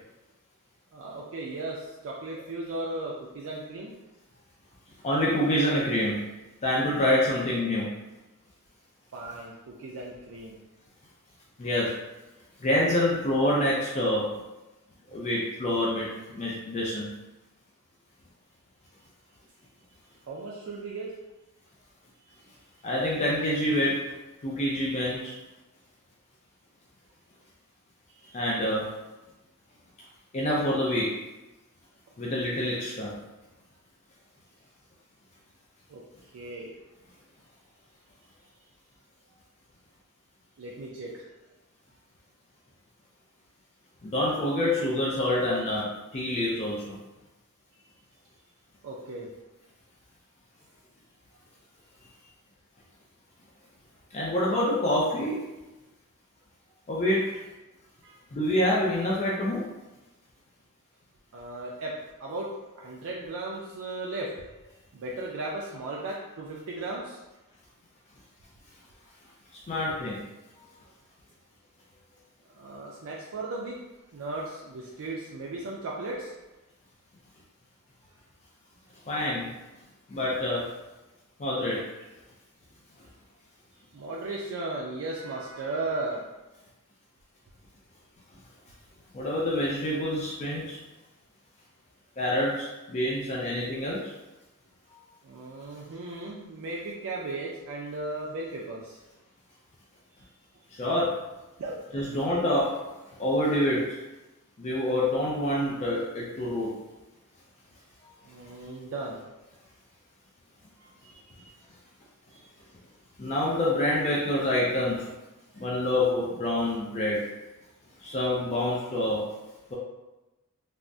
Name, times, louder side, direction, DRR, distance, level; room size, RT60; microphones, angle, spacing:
voice 1, 0.9-3.9 9.1-10.5 20.3-21.1 28.1-28.5 35.9-36.0 36.3-36.7 40.6-41.2 48.8-49.3 51.9-52.3 58.0-58.2 61.3-61.9 62.2-62.5 62.8-64.5 64.9-67.2 72.6-73.7 74.1-76.3 83.9-86.2 95.2-99.0 101.6-102.1 108.3-109.2 110.8-111.5 112.3-112.5 115.6-115.9, right 2 dB, 65° right, -4 dB, 0.4 m, -36 dB
voice 2, 5.0-6.2 6.6-7.9 11.6-11.9 12.6-14.3 15.1-17.1 22.8-24.1 24.4-25.3 28.3-28.9 30.3-31.1 32.2-33.1 44.0-45.9 46.1-47.0 54.1-55.4 56.9-57.3 58.3-59.6 69.7-70.2 79.1-79.5 80.1-80.7 81.4-81.8 89.1-90.8 92.2-94.1 100.8-101.2 101.9-102.8 103.2-104.0 104.6-106.7 113.2-115.1 115.6-117.2 118.0-119.3, left 1 dB, 30° left, -5 dB, 0.4 m, -26 dB
3.4 x 2.0 x 2.5 m, 1.0 s
head